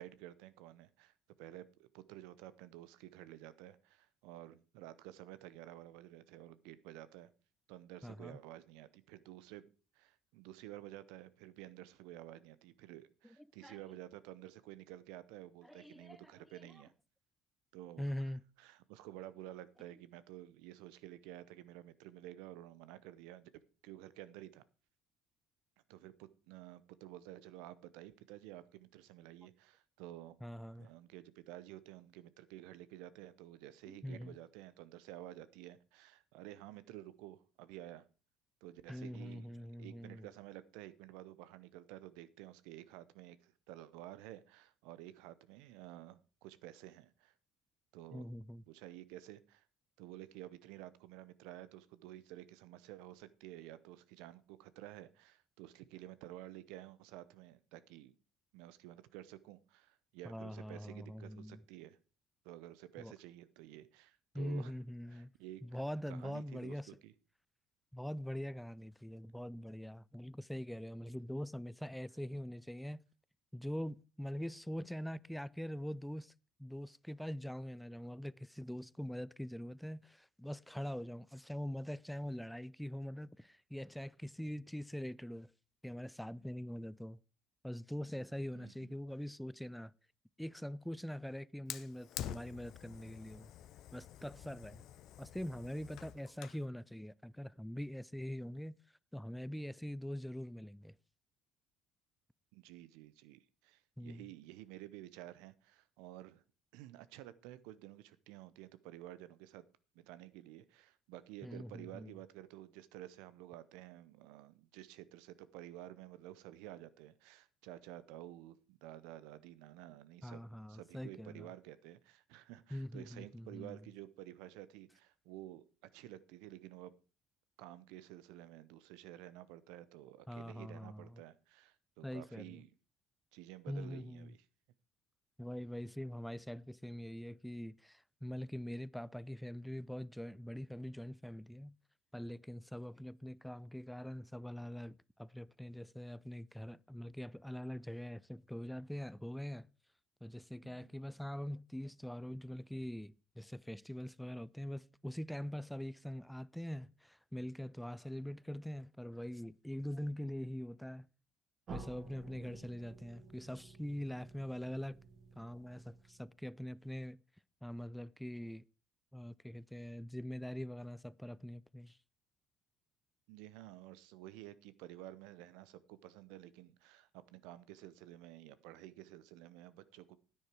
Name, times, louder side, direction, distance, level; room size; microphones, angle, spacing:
voice 1, 0.0-7.3 7.7-9.7 9.9-16.9 17.7-18.0 18.6-24.6 25.9-30.4 30.8-38.0 38.6-47.3 47.9-48.3 48.7-49.6 50.0-58.1 58.5-62.0 62.4-64.7 65.1-65.6 66.1-67.1 88.5-88.9 102.5-106.4 106.7-109.6 109.9-120.4 120.7-127.0 127.6-132.7 133.3-134.4 150.6-150.9 162.3-162.7 173.3-180.2, right 14 dB, 75° right, 0.7 m, -52 dB
voice 2, 8.0-8.4 13.6-13.8 15.6-16.2 18.0-18.4 30.4-30.9 33.9-34.4 38.9-40.3 48.1-48.6 60.2-61.6 63.0-63.1 64.3-65.3 65.6-66.9 67.9-73.0 73.5-76.3 76.6-85.5 85.8-87.2 87.6-89.9 90.4-93.5 93.9-94.8 95.2-98.8 99.1-100.9 104.0-104.3 111.4-112.1 120.2-121.5 122.7-123.8 130.3-131.1 132.0-132.6 133.7-134.3 135.4-141.8 142.1-149.7 150.2-161.1 161.7-165.0 165.4-167.2 167.6-168.6 169.1-172.0, equal, 5° left, 0.5 m, -43 dB
Fire, 91.7-96.7, left 11 dB, 65° left, 0.8 m, -48 dB
sound 1, 161.7-166.5, right 4 dB, 50° right, 2.5 m, -53 dB
10.0 x 9.5 x 4.8 m
hypercardioid pair, 60°, 0 cm